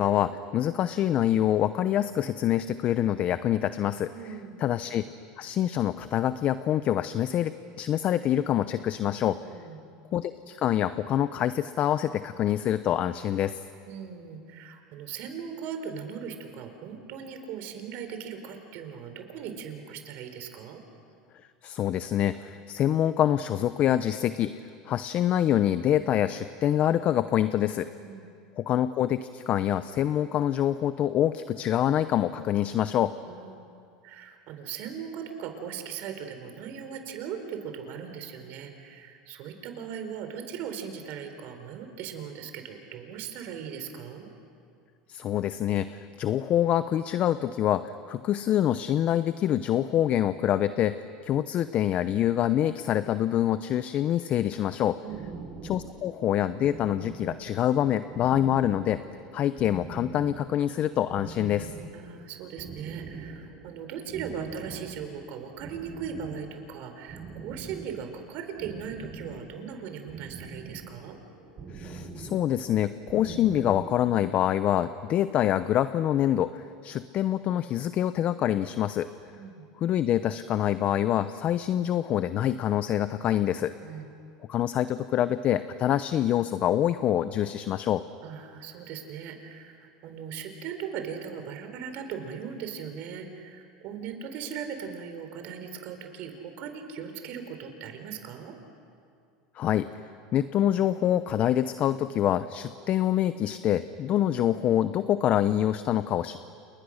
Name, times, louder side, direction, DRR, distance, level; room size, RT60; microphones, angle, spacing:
voice 1, 0.0-5.0 5.4-9.4 10.1-13.6 21.6-24.5 24.9-27.9 28.6-33.1 45.1-55.0 55.6-59.0 59.3-61.7 71.7-79.1 79.8-83.7 84.5-88.0 99.6-99.9 100.3-106.4, left 11 dB, 40° left, 13 dB, 0.7 m, -26 dB
voice 2, 4.1-4.6 9.4-9.8 13.9-20.8 28.0-28.3 33.3-44.3 55.0-55.4 61.9-71.2 79.3-79.7 83.8-84.1 88.2-98.6, right 7 dB, 55° right, 7 dB, 4.2 m, -39 dB
sound 1, 54.5-74.4, right 4 dB, 35° right, 6.7 m, -44 dB
30.0 x 29.0 x 6.5 m, 2.4 s
supercardioid pair, 115°, 3 cm